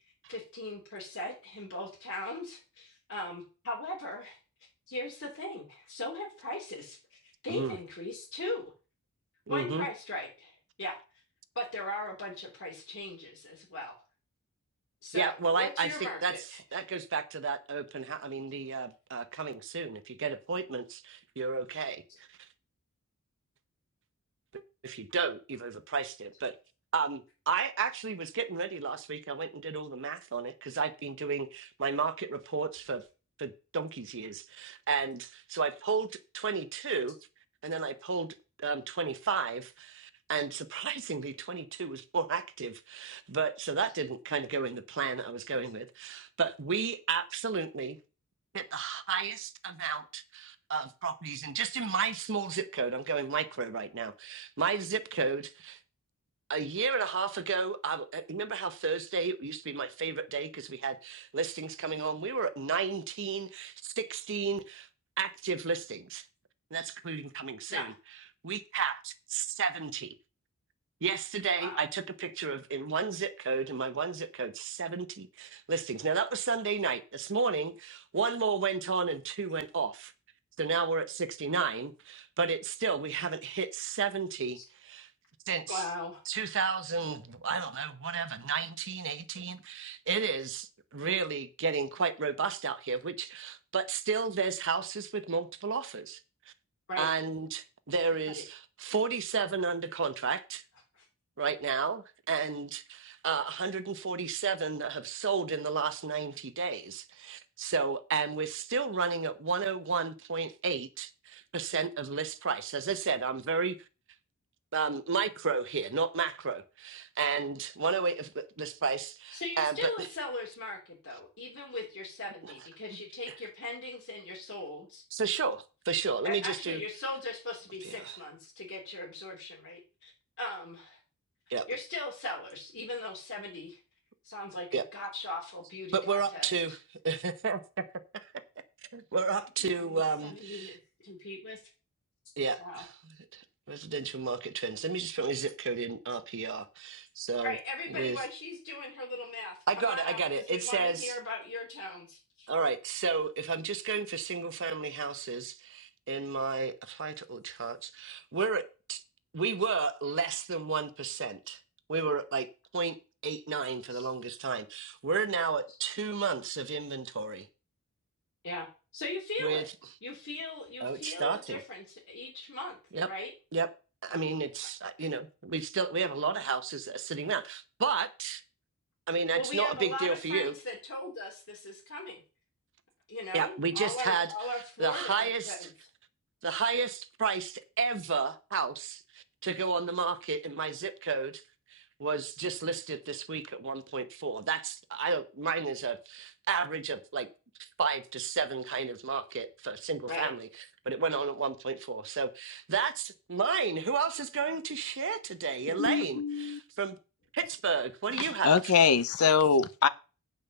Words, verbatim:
fifteen percent in both towns. Um, however, here's the thing. So have prices. They've mm. increased too. One mm-hmm. price, right? Yeah. But there are a bunch of price changes as well. So yeah, well, I, I think market? that's that goes back to that open house. I mean, the uh, uh, coming soon. If you get appointments, you're okay. If you don't, you've overpriced it. But um, I actually was getting ready last week. I went and did all the math on it because I've been doing my market reports for, for donkey's years. And so I pulled twenty-two and then I pulled um, twenty-five. And surprisingly, twenty-two was more active. But so that didn't kind of go in the plan I was going with. But we absolutely hit the highest amount of properties. And just in my small zip code, I'm going micro right now. My zip code, a year and a half ago, I remember how Thursday used to be my favorite day because we had listings coming on. We were at nineteen, sixteen active listings. And that's including coming soon. Yeah. We capped seventy. Yesterday, I took a picture of in one zip code, in my one zip code, seventy listings. Now, that was Sunday night. This morning, one more went on and two went off. So now we're at sixty-nine, but it's still, we haven't hit seventy since wow. two thousand, I don't know, whatever, nineteen, eighteen. It is really getting quite robust out here, which, but still there's houses with multiple offers. Right. And there is forty-seven under contract right now and uh, one hundred forty-seven that have sold in the last ninety days. So, and we're still running at one oh one point eight percent of list price. As I said, I'm very um, micro here, not macro. And one oh eight of list price. So you're uh, still but, a seller's market, though, even with your seventy, because you take your pendings and your solds. So sure, for sure. Let me just Actually, do. Your solds are supposed to be yeah. six months to get your absorption rate. Um, yep. You're still sellers, even though seventy sounds like yep. a gosh awful beauty. But we're contest. up to. we're up to. Um, to compete with. Yeah. Wow. Residential market trends. Let me just put my zip code in R P R. So, all right, everybody, with, while she's doing her little math. I got it. I got it. It says. I hear about your towns. All right. So if I'm just going for single family houses in my apply to all charts, we're at. We were less than one percent. We were at like zero point eight nine for the longest time. We're now at two months of inventory. Yeah. So you feel With, it. You feel you oh, feel the difference each month, yep. right? Yep. I mean, it's you know we still we have a lot of houses that are sitting around, but I mean that's well, not a big a deal for you. That told us this is coming. You know. Yeah, we just our, had the highest, friends. the highest priced ever house to go on the market in my zip code was just listed this week at one point four. That's I don't mine is a average of like five to seven kind of market for single right. family, but it went on at one point four. So that's mine. Who else is going to share today? Elaine from Pittsburgh. What do you have? Okay, so I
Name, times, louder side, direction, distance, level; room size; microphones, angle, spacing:
voice 1, 0.3-4.4 4.9-7.0 7.4-8.7 9.5-11.0 11.6-13.9 15.0-16.8 67.7-67.9 71.6-71.8 84.6-84.7 85.7-86.2 96.9-97.1 98.3-98.4 101.0-101.1 119.3-125.0 126.2-130.1 130.4-131.0 131.7-133.8 134.2-136.8 139.6-141.6 142.6-142.8 147.4-152.5 163.9-164.1 168.4-168.7 168.9-169.6 170.0-172.8 173.1-173.3 174.1-174.2 175.0-175.1 179.4-182.2 183.1-185.7 200.1-200.3, left 2 dB, 55° left, 3.5 m, -39 dB
voice 2, 9.5-9.9 15.1-16.4 16.7-22.0 24.5-26.6 26.9-33.0 33.4-36.1 36.3-37.2 37.6-38.3 38.6-48.0 48.5-55.8 56.5-64.9 65.2-66.2 66.7-67.9 68.4-70.1 71.0-80.1 80.6-85.1 85.5-85.8 86.3-96.2 97.0-100.6 101.4-113.8 114.7-120.1 122.4-122.5 123.3-123.4 125.1-126.8 127.8-128.2 131.5-131.7 134.7-134.8 135.9-136.8 137.0-137.8 138.1-138.3 138.9-140.8 142.4-142.9 143.3-147.6 147.9-148.2 149.7-151.1 152.5-159.0 159.3-161.6 161.9-162.5 162.7-163.0 163.2-167.5 169.4-169.6 170.8-171.6 172.9-173.1 173.5-173.7 174.0-178.4 179.1-180.5 183.3-184.3 184.8-185.5 186.4-191.4 191.7-197.3 197.6-200.5 200.8-207.0 207.3-208.6, right 5 dB, 60° right, 1.0 m, -32 dB
voice 3, 205.7-206.6 208.2-209.9, left 6 dB, 85° left, 0.7 m, -24 dB
9.0 x 5.2 x 6.7 m
head